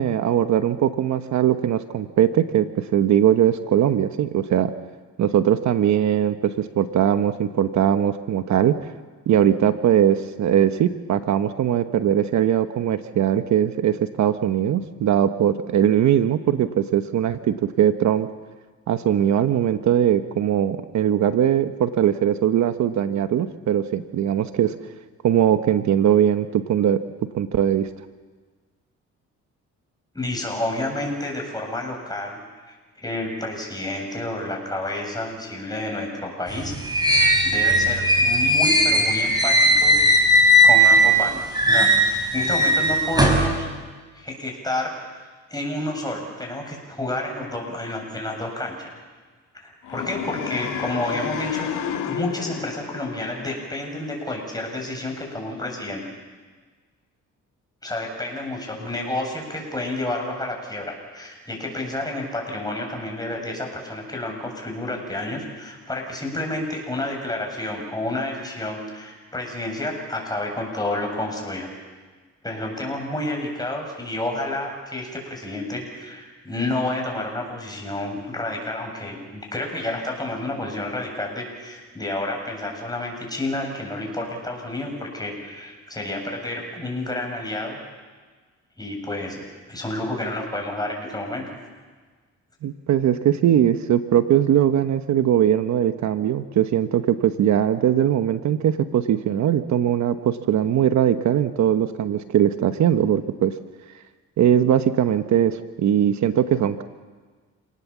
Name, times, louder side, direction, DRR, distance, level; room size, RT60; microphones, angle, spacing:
voice 1, 0.0-4.7 5.2-8.9 9.3-18.3 18.9-24.7 25.2-27.0 27.3-27.9 92.6-103.5 104.4-106.8, right 10 dB, 70° right, 10 dB, 1.1 m, -20 dB
voice 2, 30.1-32.4 32.7-37.2 37.4-40.0 40.6-43.7 44.1-45.0 45.5-48.9 49.6-51.7 52.1-56.0 57.8-71.7 72.4-87.8 88.8-91.5, left 1 dB, 15° left, 1 dB, 7.6 m, -30 dB
sound 1, 36.5-41.2 41.5-43.5, equal, 15° right, 5.5 m, -17 dB
sound 2, 49.8-53.9, left 9 dB, 85° left, 2.3 m, -31 dB
28.5 x 18.5 x 7.4 m, 1.4 s
cardioid pair, 90°, 30 cm